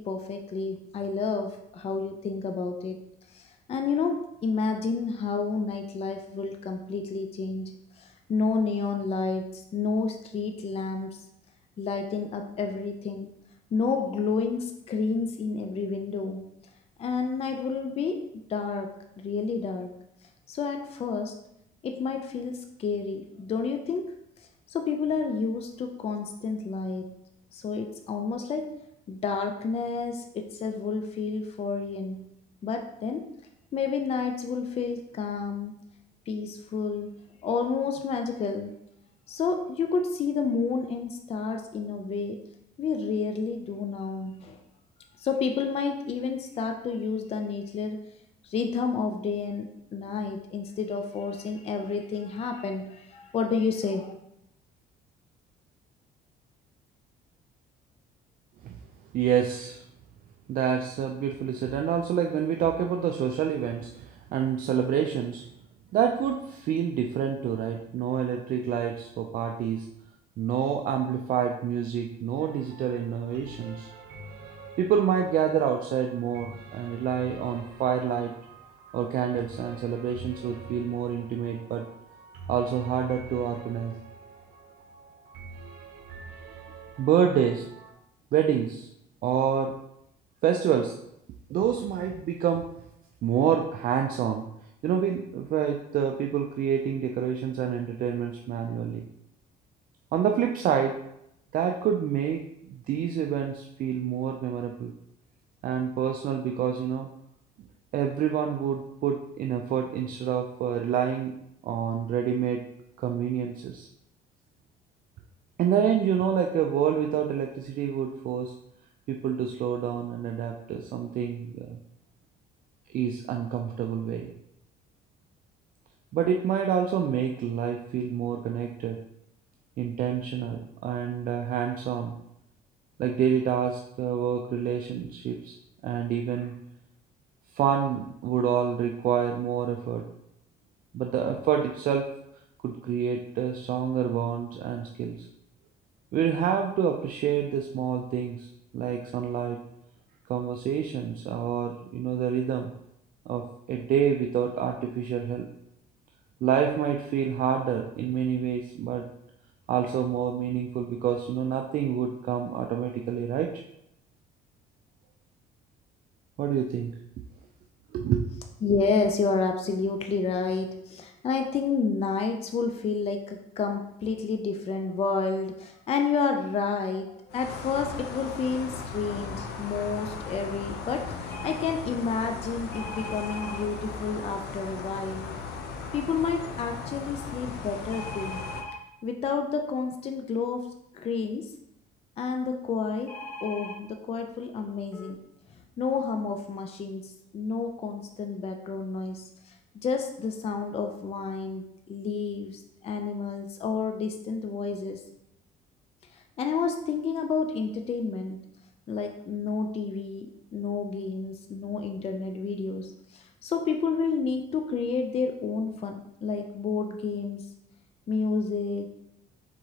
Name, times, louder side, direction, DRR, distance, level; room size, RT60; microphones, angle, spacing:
voice 1, 0.0-3.0 3.3-11.2 11.8-13.3 13.7-16.5 17.0-18.2 18.5-18.9 19.2-19.9 20.5-21.3 21.8-24.1 24.7-27.1 27.5-28.7 29.1-32.3 32.6-33.2 33.7-35.8 36.3-38.8 39.3-42.4 42.8-44.6 45.2-48.0 48.4-54.1 168.6-185.3 185.9-188.4 189.0-190.7 190.9-191.5 192.2-193.1 193.4-195.2 195.8-205.0 206.1-208.5 208.9-217.4 218.1-218.9, left 5 dB, 35° left, 5 dB, 0.4 m, -30 dB
voice 2, 59.1-59.8 60.5-65.4 65.9-69.9 70.4-73.9 74.8-78.3 78.9-81.8 82.5-84.0 87.0-87.7 88.3-88.9 89.2-89.7 90.4-90.9 91.5-92.7 93.2-94.4 94.8-99.0 100.1-100.9 101.5-102.4 102.7-104.9 105.6-107.1 107.9-111.3 111.6-112.6 113.0-113.9 115.6-118.5 119.1-121.8 122.9-124.3 126.1-129.0 129.8-132.1 133.0-135.6 135.8-136.5 137.5-140.1 140.9-142.1 142.6-145.3 146.1-148.5 148.7-149.6 150.3-152.7 153.3-155.5 156.4-159.1 159.7-163.5 166.4-166.9 167.9-168.3, right 8 dB, 55° right, 3 dB, 0.4 m, -27 dB
sound 1, 72.4-87.9, right 4 dB, 70° right, 0.9 m, -46 dB
sound 2, 177.3-188.6, left 5 dB, 75° left, 0.6 m, -37 dB
sound 3, 181.3-181.6 182.7-183.6 187.9-188.8 193.1-193.8 194.6-194.7 194.9-195.1, left 1 dB, 15° left, 0.8 m, -39 dB
4.8 x 3.8 x 2.8 m, 0.78 s
cardioid pair, 110°, 17 cm